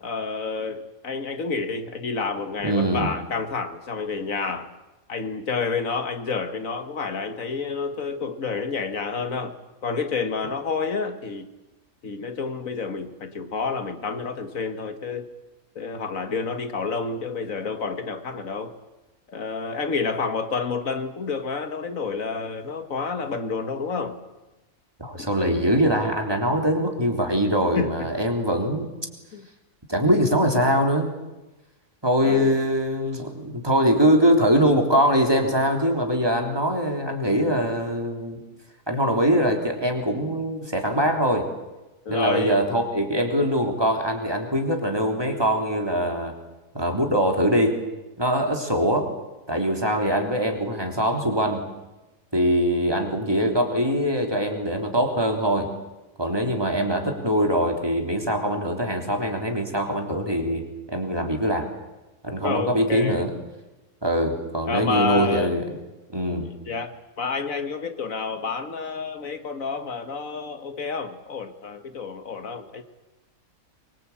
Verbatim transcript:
Ờ, anh anh cứ nghỉ đi, anh đi làm một ngày vất Ừ. vả căng thẳng, xong anh về nhà anh chơi với nó, anh giỡn với nó, có phải là anh thấy nó chơi cuộc đời nó nhẹ nhàng hơn không? Còn cái chuyện mà nó hôi á thì thì nói chung bây giờ mình phải chịu khó là mình tắm cho nó thường xuyên thôi chứ, chứ hoặc là đưa nó đi cạo lông, chứ bây giờ đâu còn cách nào khác nữa đâu. Ờ, em nghĩ là khoảng một tuần một lần cũng được mà, đâu đến nỗi là nó quá là bận rộn đâu, đúng không? Trời, sao lì dữ vậy ta, anh đã nói tới mức như vậy rồi mà em vẫn chẳng biết nói là sao nữa. Thôi Ờ, thôi thì cứ cứ thử nuôi một con đi xem sao, chứ mà bây giờ anh nói anh nghĩ là anh không đồng ý là em cũng sẽ phản bác thôi. Nên là bây giờ rồi. thôi thì em cứ nuôi một con, anh thì anh khuyến khích là nuôi mấy con như là uh, poodle thử đi, nó ít sủa. Tại dù sao thì anh với em cũng là hàng xóm xung quanh, thì anh cũng chỉ góp ý cho em để mà tốt hơn thôi. Còn nếu như mà em đã thích nuôi rồi thì miễn sao không ảnh hưởng tới hàng xóm, em cảm thấy miễn sao không ảnh hưởng thì em làm gì cứ làm, anh không có góp ý Ok. kiến nữa. Ừ, còn À, nếu như nuôi thì mà ừ. dạ, mà anh anh có biết chỗ nào bán ờ, mấy con đó mà nó ok không, ổn à, cái chỗ ổn không anh?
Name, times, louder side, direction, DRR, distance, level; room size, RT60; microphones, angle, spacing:
voice 1, 0.0-4.7 5.1-9.6 9.8-11.5 12.0-15.3 15.8-18.7 19.3-24.2 25.1-25.6 27.7-28.1 29.3-29.5 32.2-32.6 42.1-42.7 49.8-50.3 62.4-63.2 64.7-65.5 66.7-72.8, left 4 dB, 70° left, 9 dB, 1.9 m, -29 dB
voice 2, 2.6-3.1 25.0-28.9 29.9-31.1 32.0-38.4 38.9-41.5 42.1-46.3 46.7-47.8 48.2-49.1 49.5-51.6 52.3-55.7 56.2-61.7 62.2-63.3 64.0-65.6 66.1-66.5, equal, 15° right, 3 dB, 3.4 m, -23 dB
23.5 x 23.5 x 8.6 m, 1.1 s
omnidirectional pair, 1.5 m